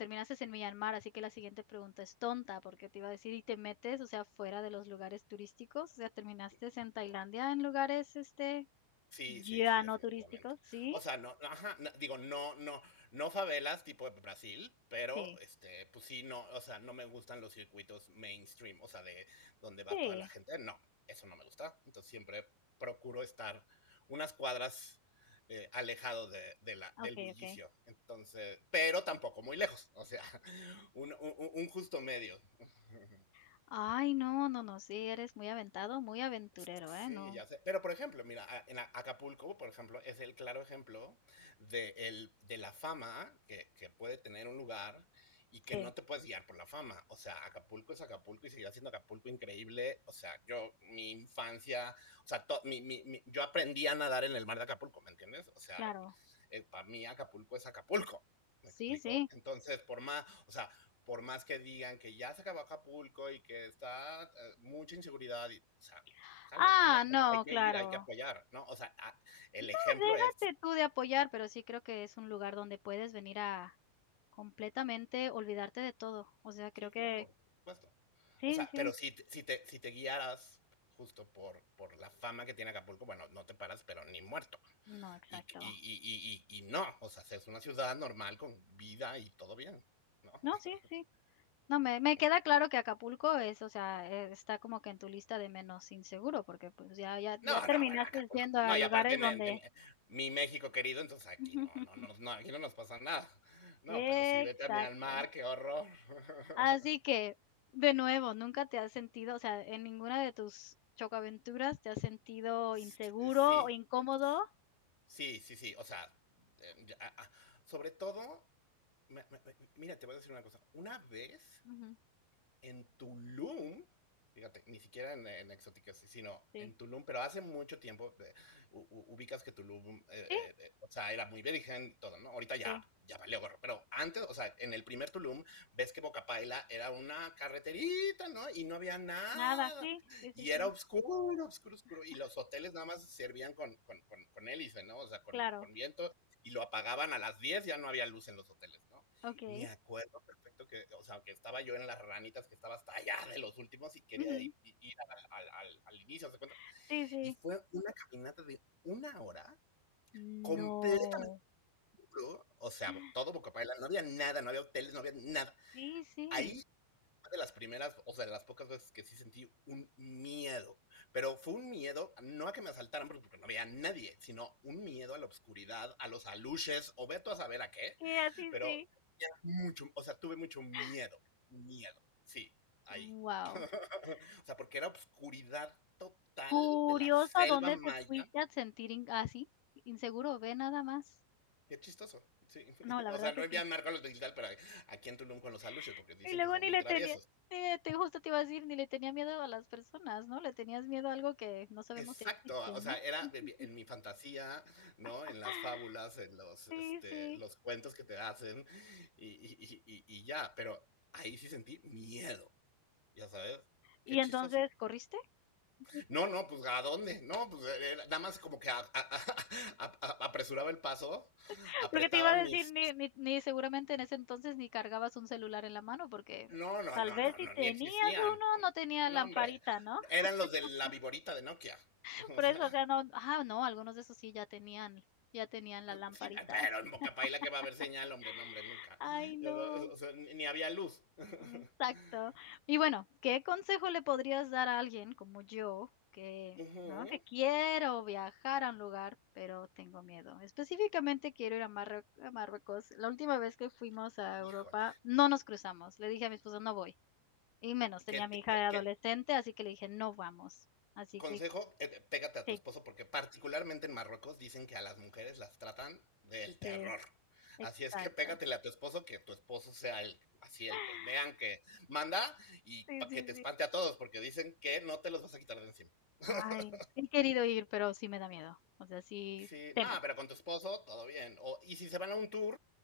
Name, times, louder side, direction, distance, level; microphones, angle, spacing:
voice 1, 0.0-8.7 9.3-11.0 15.2-15.4 19.9-20.3 27.0-27.6 33.4-37.4 45.7-45.9 55.8-56.1 58.8-59.3 66.2-68.0 69.6-73.7 74.4-77.3 78.4-78.9 84.9-85.7 90.4-91.0 91.7-99.6 101.4-102.1 103.9-105.2 106.6-107.3 107.7-114.5 121.7-122.0 126.5-126.7 130.3-130.5 132.7-132.8 139.3-140.7 145.3-145.7 149.2-149.7 154.2-154.5 156.5-157.3 160.1-161.3 162.9-163.1 165.8-166.5 178.0-178.8 180.7-181.0 182.9-183.6 186.5-187.8 188.1-189.5 189.9-191.0 192.8-193.3 195.6-197.2 197.5-202.3 202.7-203.0 203.2-203.3 205.4-205.9 206.7-207.4 214.1-215.2 215.9-216.0 221.6-226.5 227.0-230.1 232.0-235.0 235.3-236.7 238.2-239.9 241.4-245.9 246.2-246.6 246.9-256.9 257.6-260.5 261.0-261.4 262.5-262.6 266.6-266.9 267.6-267.7 267.9-268.1 270.7-271.2 272.9-273.4 276.3-276.7 277.0-279.5 279.8-280.0, left 14 dB, 85° left, 3.3 m, -36 dB
voice 2, 9.1-9.6 10.3-20.8 21.1-22.5 22.8-25.0 25.3-33.2 36.9-55.9 56.5-58.2 58.6-66.0 66.4-67.0 67.3-70.3 76.7-77.3 77.7-77.8 78.5-80.6 81.0-89.8 90.2-90.5 97.4-106.7 112.8-113.7 115.1-116.1 116.6-118.4 119.1-119.4 119.8-121.6 122.6-123.9 124.4-146.1 146.4-149.0 149.5-150.1 150.7-154.5 154.8-158.6 158.8-159.6 160.4-161.3 162.1-166.0 166.3-166.6 167.2-178.8 179.2-181.1 181.5-181.9 182.3-182.5 182.9-183.1 183.4-187.1 187.4-188.3 191.7-192.2 192.5-197.2 201.9-210.8 211.1-212.5 213.1-213.6 214.1-214.2 215.8-222.6 226.5-228.4 229.0-229.5 230.1-231.8 232.2-232.7 235.9-242.1 246.6-247.2 254.4-254.8 258.1-258.3 258.7-258.8 261.2-267.1 267.4-275.9 276.2-276.9 279.4-282.6, left 3 dB, 15° left, 4.8 m, -43 dB
omnidirectional pair, 5.0 m